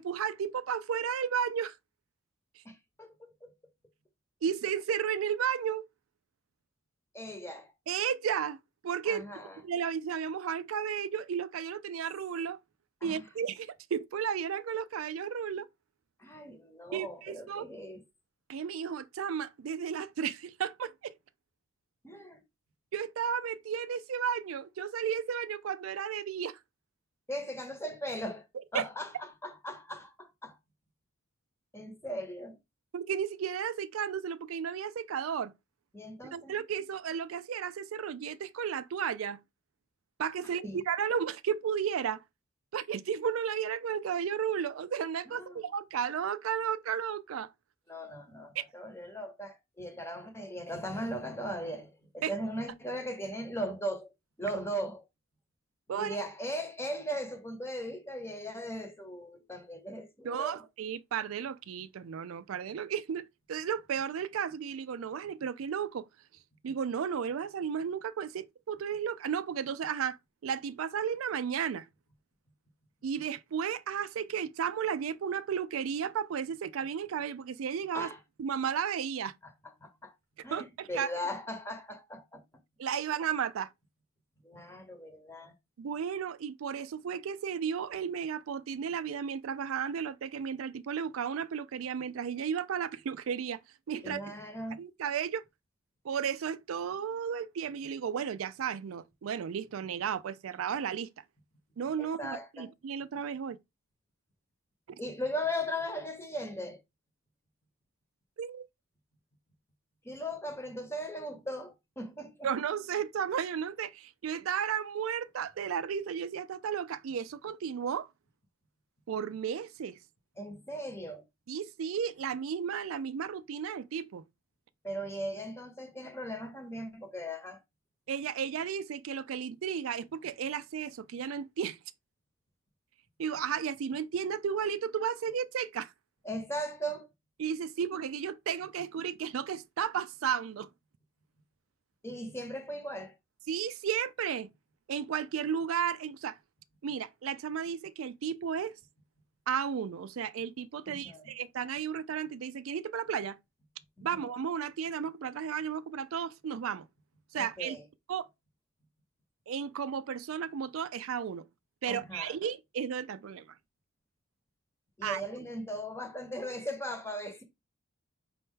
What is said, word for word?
empuja al tipo para afuera del baño y se encerró en el baño. Ella. Ella, porque le, se había mojado el cabello y los cabellos los tenía rulos. Y el, el tipo la viera con los cabellos rulos. Ay, no. Y empezó, y me dijo, chama, desde las tres de la mañana. Yo estaba metida en ese baño. Yo salí de ese baño cuando era de día. ¿Qué? Secándose el pelo. ¿En serio? Porque ni siquiera era secándoselo, porque ahí no había secador. ¿Y entonces? Entonces lo que hizo, lo que hacía era hacerse rolletes con la toalla, para que se le tirara lo más que pudiera, para que el tipo no la viera con el cabello rulo. O sea, una cosa loca, loca, loca, loca. No, no, no, se volvió loca. Y el carajo me diría, no está más loca todavía. Esta es una historia que tienen los dos, los dos. Diría, él, él desde su punto de vista y ella desde su, también desde su... No, sí, par de loquitos, no, no, par de loquitos. Entonces lo peor del caso, que yo le digo, no, vale, pero qué loco. Le digo, no, no, él va a salir más nunca con ese tipo, tú eres loca. No, porque entonces, ajá, la tipa sale en la mañana. Y después hace que el chamo la lleve por una peluquería para poderse secar bien el cabello, porque si ella llegaba, su mamá la veía. La iban a matar. Claro, ¿verdad? Bueno, y por eso fue que se dio el megapotín de la vida mientras bajaban del hotel, que mientras el tipo le buscaba una peluquería, mientras ella iba para la peluquería, mientras claro. el cabello, por eso es todo el tiempo. Y yo le digo, bueno, ya sabes, no, bueno, listo, negado, pues cerrado en la lista. No, no, y él otra vez hoy. ¿Y lo iba a ver otra vez al día siguiente? Sí. Qué loca, pero entonces a él le gustó. Yo no sé, chama, yo no sé. Yo estaba muerta de la risa. Yo decía, esta está loca. Y eso continuó por meses. ¿En serio? Sí, sí, la misma, la misma rutina del tipo. Pero y ella entonces tiene problemas también, porque ajá. Ella, ella dice que lo que le intriga es porque él hace eso, que ella no entiende. Digo, ajá, y así no entiendas tú igualito, tú vas a seguir checa. Exacto. Y dice, sí, porque aquí yo tengo que descubrir qué es lo que está pasando. ¿Y siempre fue igual? Sí, siempre. En cualquier lugar. En, o sea, mira, la chama dice que el tipo es A uno. O sea, el tipo te dice, están ahí en un restaurante y te dice, ¿quieres irte para la playa? Vamos, vamos a una tienda, vamos a comprar traje de baño, vamos a comprar todos, nos vamos. O sea, okay. El tipo, en como persona, como todo, es A uno. Pero uh-huh. ahí es donde está el problema. Y ella lo intentó bastantes veces para pa ver si...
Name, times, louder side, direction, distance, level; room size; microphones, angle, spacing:
voice 1, 0.0-1.8 4.4-5.8 7.9-8.6 8.8-12.6 13.0-15.7 16.9-17.7 18.5-21.1 22.9-26.6 28.7-28.8 32.9-35.5 36.3-39.4 40.2-42.2 42.7-47.5 48.6-48.7 52.2-52.3 55.9-56.2 60.2-66.1 66.6-70.2 70.4-71.9 73.0-78.1 78.4-79.3 80.5-81.1 82.8-83.7 85.8-93.6 93.9-94.3 94.8-95.4 96.0-101.1 101.8-103.6 104.9-105.0 108.4-108.7 112.4-118.1 119.1-120.0 121.5-124.2 128.1-131.8 133.2-135.9 137.4-140.7 143.5-144.5 144.9-146.4 146.8-148.8 149.5-153.4 154.0-156.9 157.3-157.8 158.1-158.3 159.5-161.4 161.8-163.5 165.0-165.2, right 7 dB, 85° right, 0.4 m, -33 dB
voice 2, 2.6-3.5 7.1-7.7 9.1-9.6 13.0-13.2 16.2-18.0 22.0-22.4 27.3-28.5 28.7-30.6 31.7-32.6 35.9-36.5 40.6-40.8 45.3-45.7 47.9-54.1 54.4-55.0 55.9-60.6 77.9-78.2 79.4-80.1 80.4-82.4 84.4-85.5 94.0-94.8 102.0-102.7 105.0-106.8 110.0-112.5 120.4-121.2 124.8-127.6 136.2-137.1 142.0-143.1 150.9-151.3 154.0-154.1 157.3-157.8 161.9-162.3 165.0-167.4, equal, 10° left, 0.9 m, -38 dB
5.2 x 2.8 x 3.6 m
head